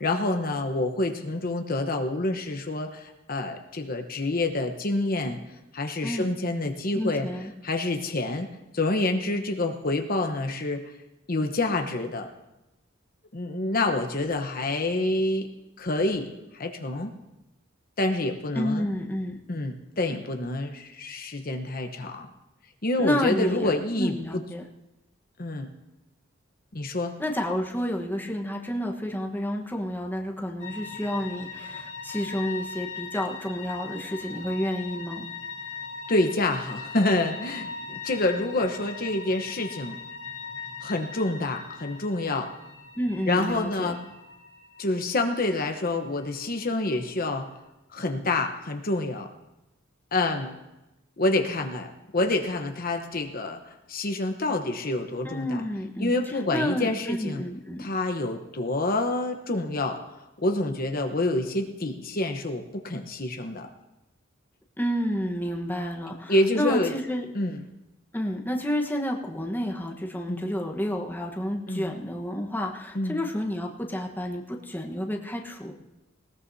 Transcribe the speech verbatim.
然后呢，我会从中得到无论是说，呃，这个职业的经验，还是升嗯迁的机会，，OK。还是钱，总而言之，这个回报呢是有价值的。嗯，那我觉得还可以，还成，但是也不能嗯嗯。嗯，但也不能时间太长。因为我觉得如那你果意义嗯，了不足解。嗯，你说。那假如说有一个事情它真的非常非常重要，但是可能是需要你牺牲一些比较重要的事情，你会愿意吗？对价哈。这个如果说这件事情很重大、很重要，然嗯嗯，了解。后呢，就是相对来说，我的牺牲也需要很大、很重要。嗯，我得看看我得看看它这个牺牲到底是有多重大。嗯嗯，因为不管一那嗯件事情嗯嗯。它有多重要，我总觉得我有一些底线是我不肯牺牲的。嗯，明白了。也就是说有那其实嗯。嗯，那其实现在国内哈，这种九嗯。九六还有这种嗯。卷的文化，这就嗯。属于你要不加班，你不卷你会被开除。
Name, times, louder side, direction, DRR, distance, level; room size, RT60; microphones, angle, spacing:
voice 1, 0.0-5.4 5.7-7.3 7.6-8.5 8.7-10.8 11.3-12.3 13.3-15.5 15.8-16.3 16.5-17.1 18.0-18.9 19.5-22.3 22.8-24.4 25.4-25.7 26.7-27.2 36.1-40.0 40.8-42.5 43.3-44.0 44.8-47.5 47.9-49.3 50.1-50.6 51.2-53.6 53.9-55.6 56.0-57.4 57.8-60.0 60.4-63.7 66.3-66.9 67.3-67.6 70.3-70.5 71.7-71.9 72.9-73.2, left 2 dB, 45° left, 5 dB, 1.0 m, -27 dB
voice 2, 6.0-6.3 6.9-7.5 18.5-19.4 23.0-23.7 24.0-24.6 27.2-35.3 42.9-43.9 55.2-57.8 64.8-67.3 68.1-75.7, equal, 10° left, 1 dB, 1.2 m, -30 dB
sound 1, 30.6-47.6, left 5 dB, 80° left, 4.3 m, -40 dB
19.5 x 18.5 x 2.8 m, 0.97 s
head